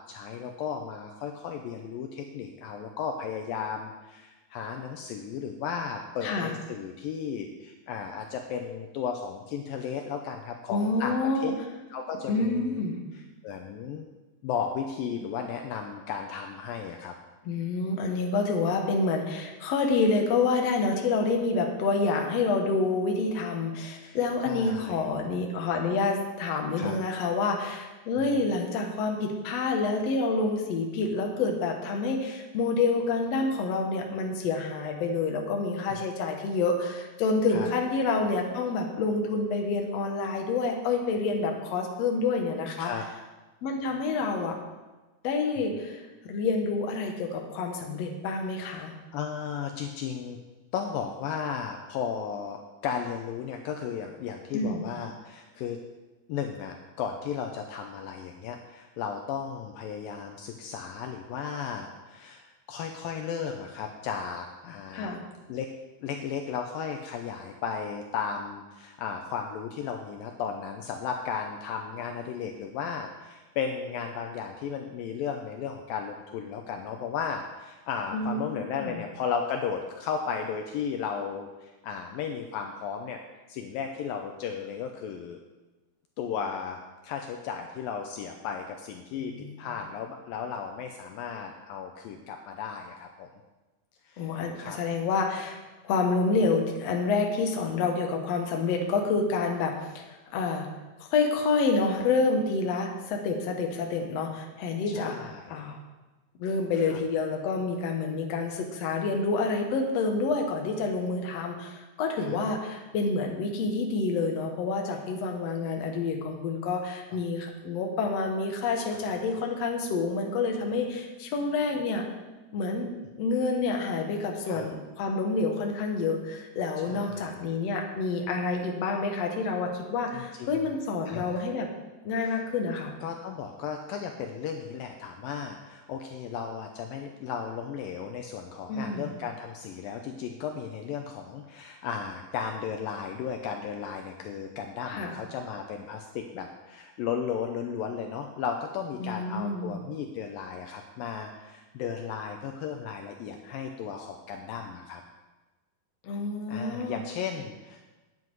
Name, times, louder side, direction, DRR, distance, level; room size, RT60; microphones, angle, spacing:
voice 1, 0.0-11.5 11.9-12.8 13.2-14.0 14.4-17.1 24.0-24.2 24.5-25.0 26.8-27.0 35.9-36.0 37.5-37.7 42.8-43.0 48.6-48.8 49.1-50.4 50.7-55.8 56.3-65.1 65.5-65.7 66.0-83.2 83.5-85.4 86.2-86.8 87.0-89.3 89.6-93.3 94.1-94.8 104.9-105.6 106.8-107.0 112.2-112.4 117.1-117.2 118.9-119.0 124.5-124.7 126.8-127.3 130.1-130.5 131.1-131.4 133.0-155.0 156.5-157.9, left 7 dB, 90° left, 4 dB, 2.0 m, -35 dB
voice 2, 10.7-11.5 12.3-13.1 17.4-42.9 43.6-44.6 45.2-48.9 54.5-54.9 64.9-65.2 78.1-79.0 89.1-89.6 94.2-95.6 95.8-100.0 100.3-100.7 101.1-105.8 106.4-122.0 122.5-131.7 132.0-132.9 138.7-139.1 144.9-145.1 149.0-149.8 156.0-157.0, left 3 dB, 70° left, 2 dB, 1.5 m, -28 dB
9.8 x 9.3 x 4.7 m, 1.1 s
omnidirectional pair, 4.8 m